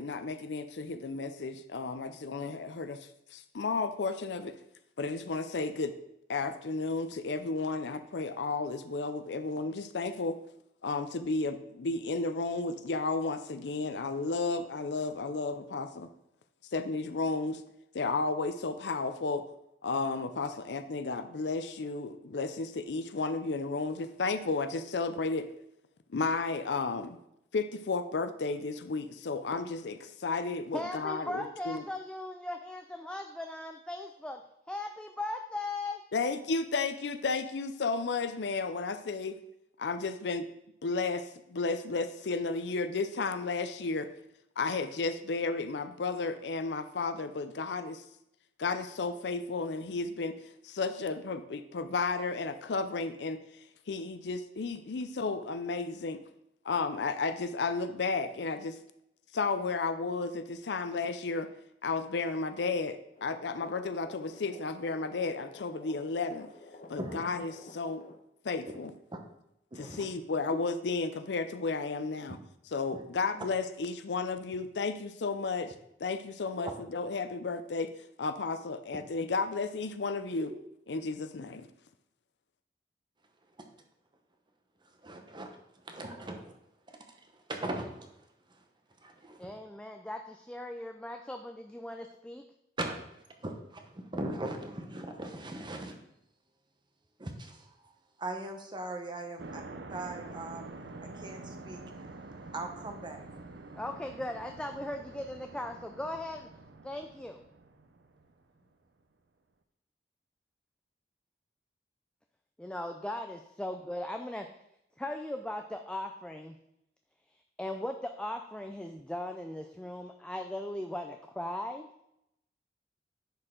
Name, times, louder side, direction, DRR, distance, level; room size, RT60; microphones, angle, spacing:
voice 1, 0.0-3.0 3.3-4.5 5.0-5.9 6.3-10.4 10.8-16.1 16.7-17.6 17.9-19.4 19.8-25.5 26.1-27.2 27.5-31.8 36.1-39.4 39.8-40.5 40.8-44.1 44.6-48.0 48.6-50.4 50.6-53.4 53.9-56.2 56.6-58.8 59.3-61.5 61.8-66.5 66.9-68.0 68.4-68.9 69.8-72.4 72.7-75.7 76.0-77.9 78.2-80.5 80.9-81.7, left 4 dB, 75° left, 10 dB, 0.5 m, -33 dB
voice 2, 30.7-34.4 34.7-36.0 89.4-92.4 103.7-106.5 106.8-107.4 112.6-114.5 115.0-116.6 117.6-121.9, left 1 dB, 5° left, 4 dB, 0.4 m, -38 dB
my baby's heartbeat, 63.1-68.2, left 2 dB, 50° left, 0.9 m, -51 dB
voice 3, 69.7-70.1 72.9-73.0 83.6-83.7 85.0-85.6 85.8-86.6 86.9-87.0 87.5-88.1 88.5-88.6 89.0-89.5 92.8-95.9 97.2-97.9 98.2-99.6 99.9-100.7 101.0-101.8 102.5-103.2, right 2 dB, 25° right, 4 dB, 0.9 m, -39 dB
sound 1, 99.4-108.4, right 2 dB, 75° right, 0.7 m, -47 dB
10.5 x 4.5 x 3.7 m, 0.81 s
head